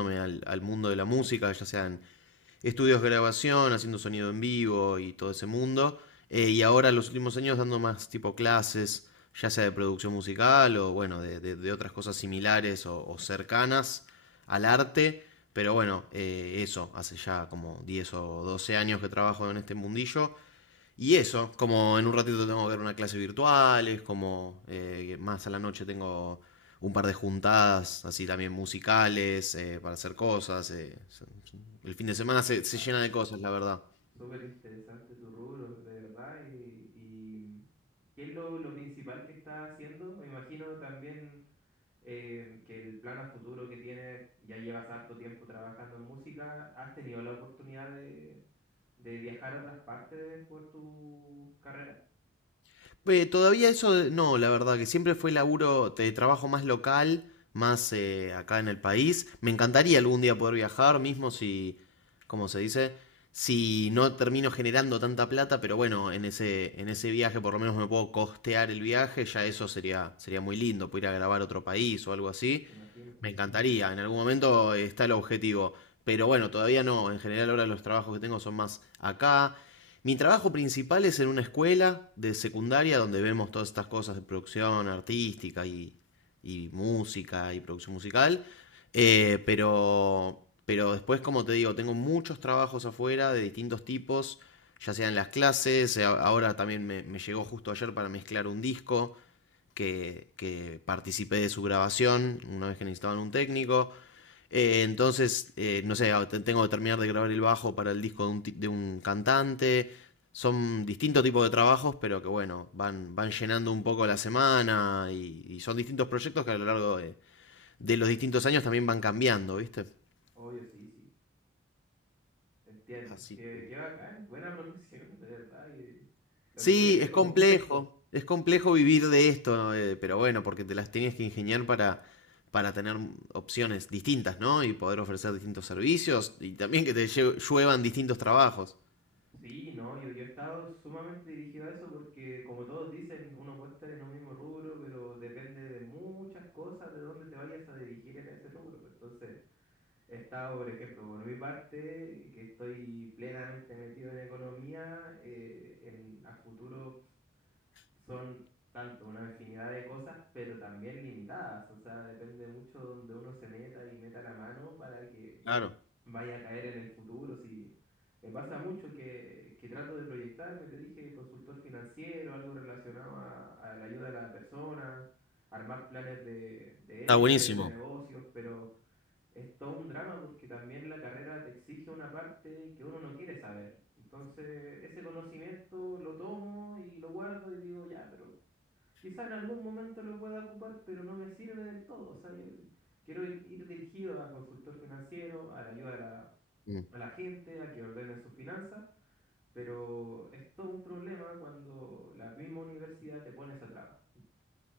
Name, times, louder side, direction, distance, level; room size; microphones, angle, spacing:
voice 1, 0.0-2.0 2.6-6.0 6.3-9.0 9.3-14.0 14.5-15.1 15.6-20.3 21.0-26.4 26.8-30.9 31.5-33.8 53.1-57.2 57.5-61.7 62.3-63.0 63.4-72.6 73.2-75.7 76.1-78.8 79.0-79.6 80.0-85.9 86.4-88.5 88.9-90.4 90.7-94.3 94.8-99.1 99.8-104.0 104.5-109.9 110.3-117.1 117.8-119.9 126.6-132.0 132.5-133.2 133.5-138.7 165.5-165.7 177.1-177.7 196.7-196.8, left 4 dB, 75° left, 0.6 m, -28 dB
voice 2, 34.1-37.6 38.2-41.4 42.0-48.4 49.0-51.9 72.7-73.1 120.3-121.1 122.7-126.0 126.5-127.3 139.4-149.3 150.1-156.9 158.1-158.4 158.7-165.4 166.1-167.7 168.2-175.0 175.5-178.7 179.3-183.7 184.1-188.3 189.0-192.7 193.1-196.3 196.9-198.8 199.5-204.2, equal, 10° right, 5.6 m, -45 dB
14.0 x 7.8 x 5.9 m
head